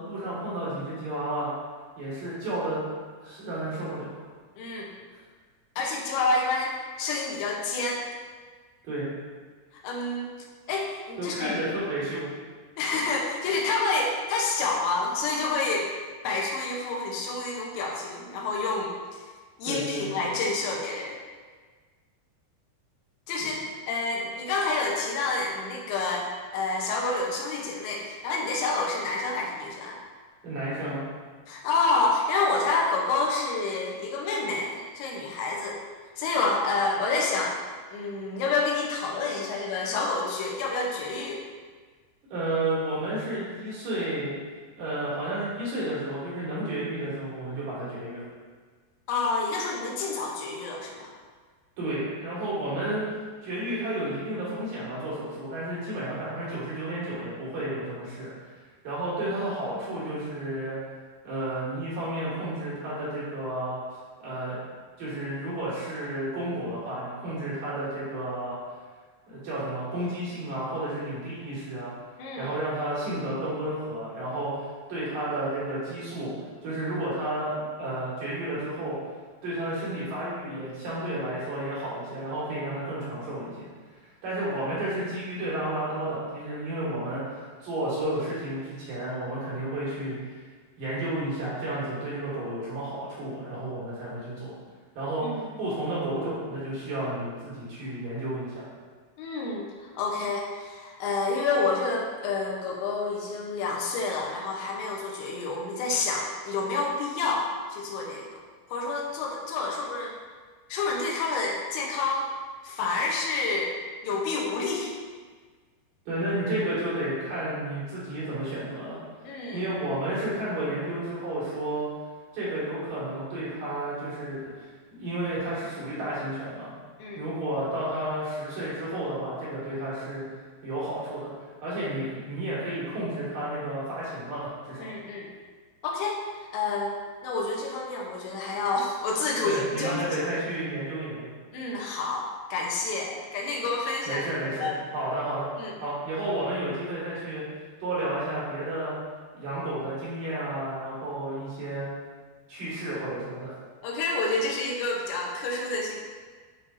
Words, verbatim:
路上碰到几只吉娃娃，也是叫的是让人受不了。嗯，而且吉娃娃一般声音比较尖。对。嗯，哎，就是看着特别凶。就是它会，它小嘛，所以就会摆出一副很凶的一种表情，然后用音频来震慑别人。就是呃，你刚才有提到你那个呃小狗有兄弟姐妹，然后你的小狗是男生还是女生？男生。哦，因为我家狗狗是一个妹妹，是女孩子，所以我呃我在想，嗯，要不要跟你讨论一下这个小狗绝要不要绝育？呃，我们是一岁，呃，好像是一岁的时候，就是能绝育的时候，我们就把它绝育了。哦，也就是说你们尽早绝育了，是吗？对，然后我们绝育它有一定的风险嘛，做手术，但是基本上百分之九十九点九也不会有这种事。然后对它的好处就是，呃，你一方面控制它的这个，呃，就是如果是公狗的话，控制它的这个叫什么攻击性啊，或者是领地意识啊，然后让它性格更温和，然后对它的这个激素，就是如果它呃绝育了之后，对它的身体发育也相对来说也好一些，然后可以让它更长寿一些。但是我们这是基于对拉布拉多的，就是因为我们做所有事情之前，我们肯定会去研究一下这样子对这个狗有什么好处，然后我们才会去做。然后不同的狗种，那就需要你自己去研究一下。嗯 ，OK， 呃，因为我这个呃狗狗已经两岁了，然后还没有做绝育，我们在想有没有必要去做这个，或者说做的做了是不是是不是对它的健康反而是有弊无利？对，那你这个就得看你自己怎么选择了。嗯，因为我们是看过研究之后说，这个有可能对它就是，因为它是属于大型犬嘛。如果到它十岁之后的话，这个对它是有好处的，而且你你也可以控制它那个发情嘛，至少。嗯嗯。OK， 呃，那我觉得这方面，我觉得还要我自主研究。你得再去研究研究。嗯，好，感谢，感谢你给我分享。没事没事，好的好的。嗯。好，以后我们有机会再去多聊一下别的养狗的经验啊，然后一些趣事或者什么的。OK， 我觉得这是一个比较特殊的经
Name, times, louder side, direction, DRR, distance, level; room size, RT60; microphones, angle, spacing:
voice 1, 0.0-1.5 2.0-2.8 3.2-4.2 8.9-9.1 11.2-12.3 19.6-20.1 23.4-23.5 30.4-31.0 42.3-44.3 44.8-48.3 51.8-53.0 53.4-58.3 58.8-60.8 61.2-63.8 64.2-64.6 65.0-68.6 69.3-71.9 72.4-76.3 76.6-79.0 79.4-83.7 84.2-90.1 90.8-94.5 94.9-98.7 116.1-119.0 119.5-121.9 122.3-124.6 124.9-126.7 127.1-130.2 130.6-131.3 131.6-134.9 139.4-141.3 144.1-145.5 145.8-147.4 147.8-148.9 149.3-151.9 152.5-153.5, right 1 dB, 55° right, -9 dB, 3.3 m, -32 dB
voice 2, 4.6-4.9 5.8-6.7 7.0-8.0 9.8-10.3 10.7-11.6 12.8-15.9 16.2-19.2 19.6-21.2 23.3-23.6 23.9-30.0 31.5-35.8 36.2-37.6 37.9-41.4 49.1-51.1 72.2-72.5 95.2-95.3 99.2-108.4 108.7-110.1 110.7-112.3 112.6-113.8 114.0-114.9 119.2-119.6 127.0-127.2 134.8-135.3 135.8-136.2 136.5-140.2 141.5-144.2 144.6-144.8 145.6-145.7 153.8-156.0, left 3 dB, 85° left, -1 dB, 3.2 m, -28 dB
9.6 x 5.4 x 2.7 m, 1.5 s
omnidirectional pair, 5.1 m